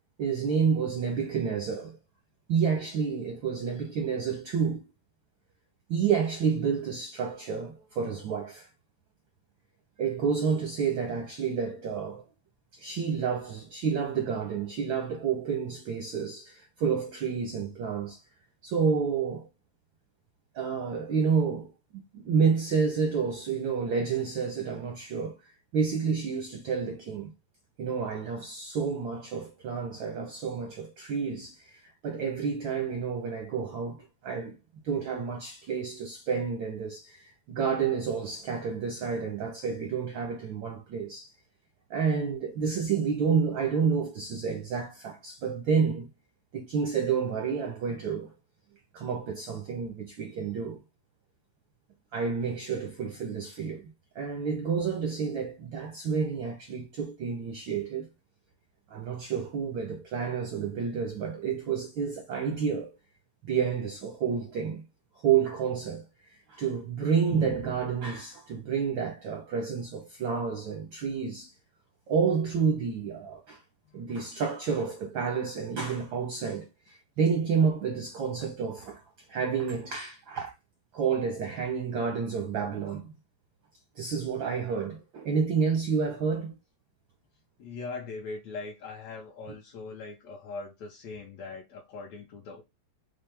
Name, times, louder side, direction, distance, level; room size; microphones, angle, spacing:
voice 1, 0.2-2.0 2.5-4.8 5.9-8.7 10.0-12.3 12.7-18.2 18.6-19.5 20.5-25.4 25.7-27.3 27.8-34.5 34.8-41.3 41.9-46.1 46.5-48.3 48.9-50.8 52.1-58.1 58.9-62.9 63.4-64.8 65.2-71.5 72.1-73.6 73.9-79.0 79.3-80.5 80.9-83.1 84.0-86.5, right 6 dB, 75° right, 1.1 m, -29 dB
voice 2, 87.6-92.6, left 4 dB, 70° left, 1.9 m, -40 dB
5.9 x 2.2 x 3.3 m
omnidirectional pair, 3.4 m